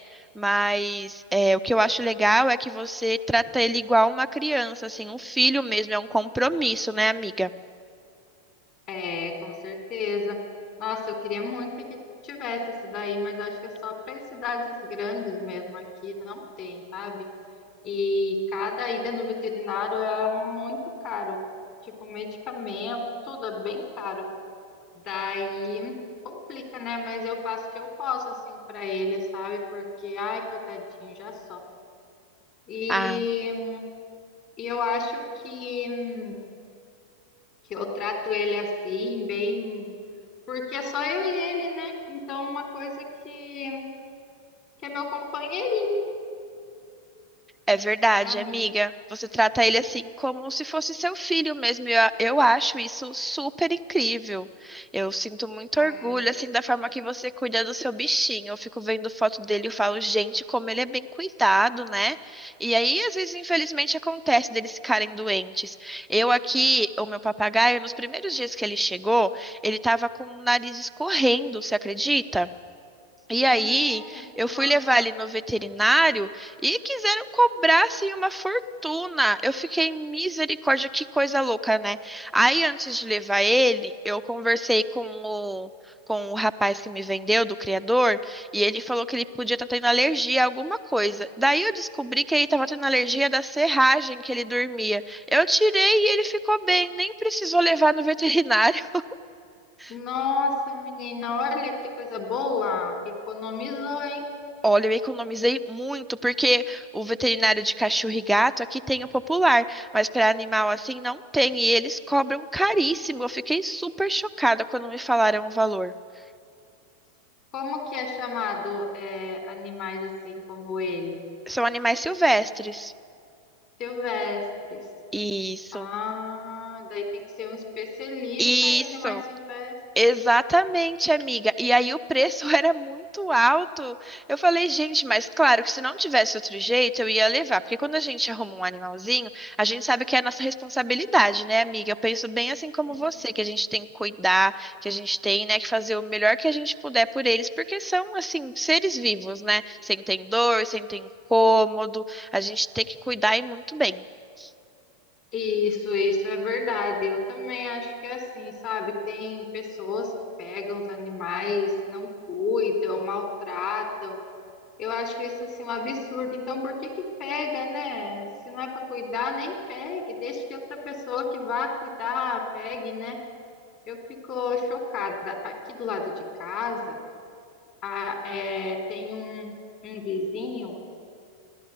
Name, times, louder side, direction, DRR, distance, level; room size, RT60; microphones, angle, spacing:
voice 1, 0.4-7.5 32.9-33.3 47.7-72.5 73.3-85.7 86.1-99.0 99.8-99.9 104.6-115.9 121.5-122.9 125.1-125.9 128.4-129.2 130.0-154.0 154.4-154.5, right 1 dB, 5° right, 10 dB, 0.7 m, -24 dB
voice 2, 8.9-10.4 10.8-17.3 17.8-21.4 21.8-24.3 25.0-26.0 26.2-31.6 32.7-33.8 34.6-36.5 37.7-39.9 40.5-43.9 44.8-46.1 48.0-48.6 55.8-56.2 73.5-74.2 74.5-75.1 99.9-104.2 117.5-121.2 123.8-124.4 124.7-124.8 125.7-129.8 142.9-143.1 155.3-160.1 160.4-164.2 164.8-173.2 173.9-177.0 177.8-179.5 179.8-180.8, left 4 dB, 35° left, 4 dB, 3.8 m, -31 dB
30.0 x 12.5 x 8.2 m, 2.4 s
figure-of-eight pair, 90°, 0 cm